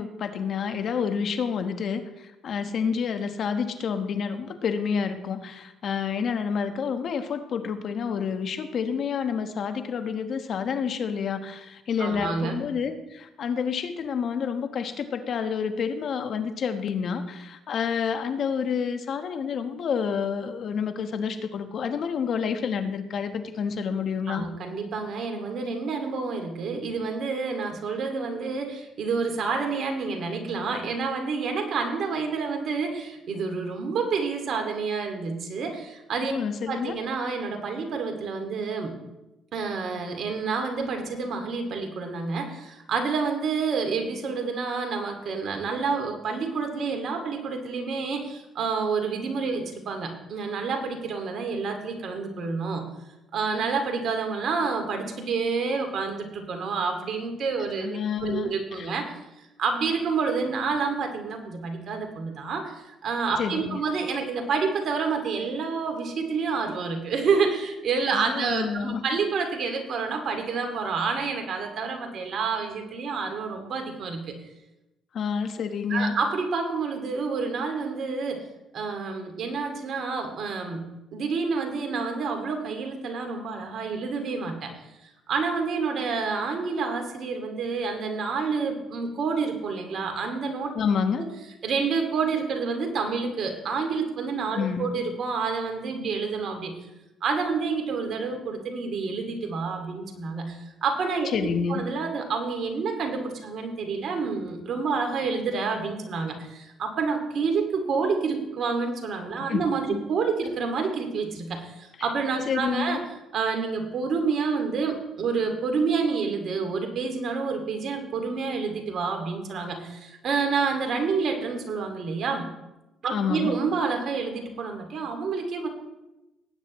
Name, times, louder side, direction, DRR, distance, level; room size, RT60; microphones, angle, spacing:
voice 1, 0.0-24.5 36.2-37.0 57.8-58.9 63.4-63.8 68.1-69.0 75.1-76.1 90.7-91.2 94.5-94.9 101.3-101.8 109.4-109.6 109.9-110.0 112.5-113.0 123.1-123.6, left 6 dB, 60° left, 8 dB, 1.2 m, -29 dB
voice 2, 12.0-12.6 24.3-36.3 36.7-38.9 39.5-52.8 53.3-59.1 59.6-62.7 63.0-74.2 75.9-78.4 78.7-80.8 81.1-84.7 85.3-90.7 91.6-96.7 97.2-113.0 113.3-122.5 123.0-125.7, right 4 dB, 60° right, 4 dB, 2.3 m, -28 dB
19.0 x 9.2 x 3.1 m, 0.95 s
supercardioid pair, 70°, 0 cm